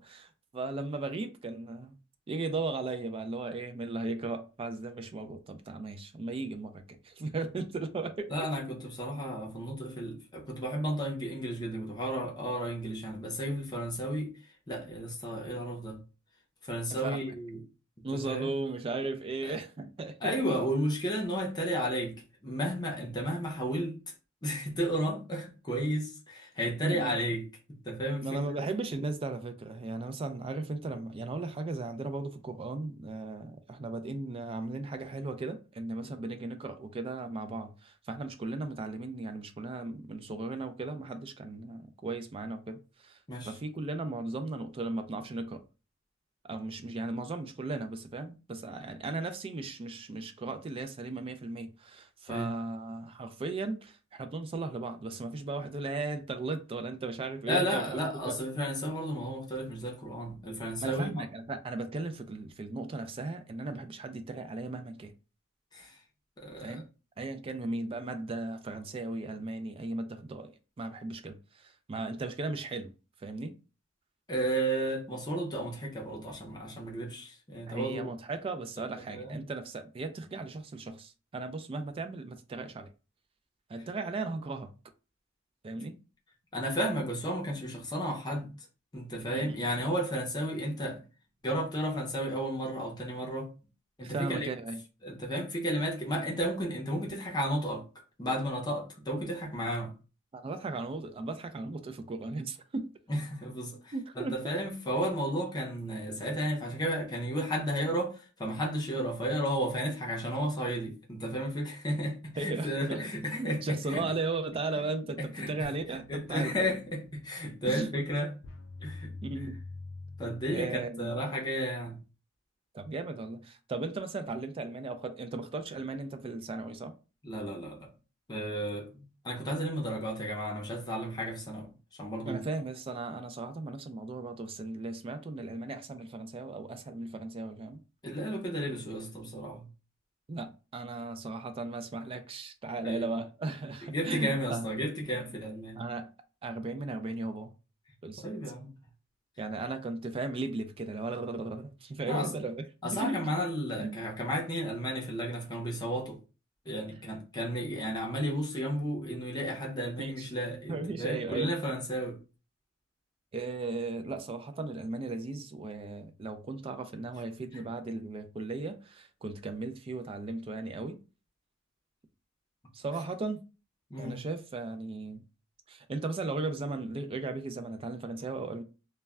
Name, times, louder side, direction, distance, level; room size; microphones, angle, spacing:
voice 1, 0.0-1.9 2.3-8.3 16.9-17.2 18.0-20.6 26.8-27.2 28.2-43.2 43.4-45.6 46.4-58.4 60.8-65.1 66.6-66.9 67.2-72.9 73.2-73.6 77.7-82.9 83.7-84.7 85.6-86.0 89.3-89.5 94.0-94.8 100.3-102.9 103.9-104.4 112.4-116.6 117.6-117.9 119.2-119.6 120.5-121.1 122.7-126.9 132.2-137.8 140.3-144.7 145.8-146.1 146.4-147.5 148.0-148.3 149.4-153.3 153.8-154.0 160.0-160.3 160.7-161.5 163.3-171.0 172.7-173.4 174.0-175.2 175.7-178.6, right 3 dB, 30° right, 0.3 m, -36 dB
voice 2, 8.3-14.3 14.7-16.0 16.6-17.6 18.1-18.5 19.4-19.6 20.2-22.2 22.4-24.0 24.4-27.4 27.8-28.4 36.0-36.1 43.3-43.5 52.3-52.5 57.5-61.2 65.7-66.0 66.4-66.8 74.3-78.1 78.8-78.9 79.1-79.4 85.8-85.9 86.5-88.5 88.9-91.1 91.4-93.5 94.0-94.5 95.0-97.9 98.2-99.9 103.1-114.0 115.2-115.7 116.1-118.3 118.8-119.5 120.2-122.0 127.2-127.9 128.3-132.4 138.0-139.7 142.8-143.2 143.8-145.8 148.2-148.7 152.1-152.3 152.8-156.2 156.7-162.2 167.5-167.7 173.9-174.2, equal, 20° left, 0.6 m, -33 dB
sound 1, 115.6-121.2, left 2 dB, 75° left, 0.5 m, -47 dB
2.2 x 2.1 x 3.4 m
head